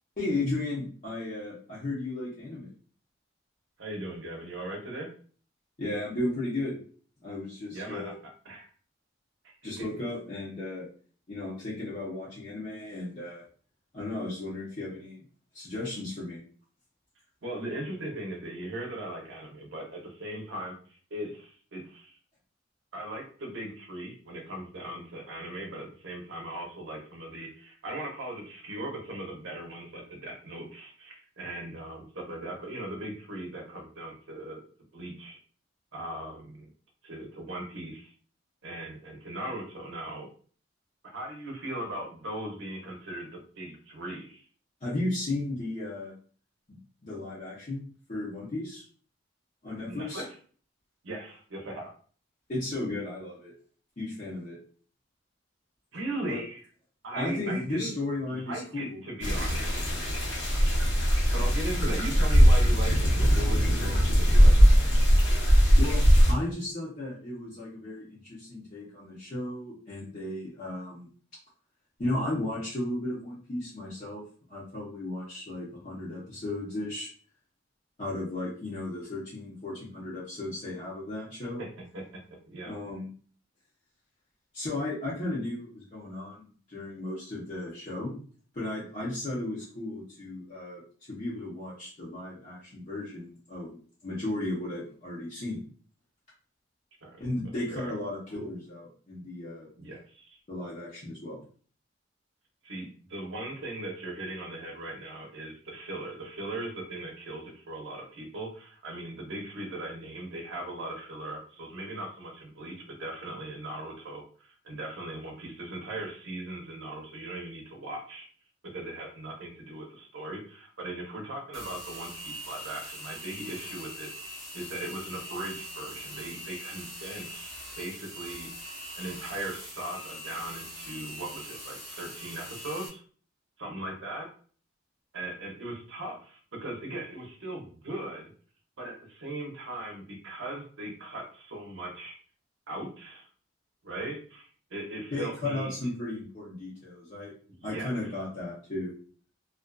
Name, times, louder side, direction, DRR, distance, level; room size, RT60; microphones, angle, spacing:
voice 1, 0.2-2.7 5.8-6.8 7.2-8.1 9.6-10.9 11.3-13.4 13.9-15.2 15.5-16.4 44.8-46.1 46.7-46.8 47.0-48.8 49.6-50.2 52.5-53.5 54.0-54.6 56.3-56.4 57.2-59.0 65.8-66.0 66.3-71.1 72.0-74.2 74.5-77.1 78.0-81.6 82.6-83.1 84.5-86.4 86.7-88.2 88.5-90.8 91.1-95.6 97.2-99.7 100.5-101.4 145.1-147.3 147.6-148.9, left 2 dB, 40° left, -8 dB, 0.7 m, -35 dB
voice 2, 3.8-5.1 7.7-8.1 8.4-8.7 9.4-9.9 17.4-20.7 21.1-22.2 22.9-34.6 34.9-35.4 35.9-36.7 37.0-38.1 38.6-40.3 41.0-44.4 49.9-50.3 51.0-51.9 55.9-56.6 57.0-58.0 58.3-60.1 61.3-64.5 81.6-81.7 81.9-82.0 82.5-82.7 97.0-97.2 97.7-97.9 99.8-100.4 102.6-118.3 118.6-127.5 127.8-133.0 133.6-134.3 135.1-138.3 138.8-142.1 142.7-143.3 143.8-145.7 147.5-147.9, right 1 dB, 70° right, 0 dB, 0.7 m, -39 dB
sound 1, 59.2-66.3, equal, 70° left, 0.9 m, -20 dB
sound 2, 121.5-132.9, equal, ahead, 0.7 m, -42 dB
2.5 x 2.4 x 2.2 m, 0.43 s
head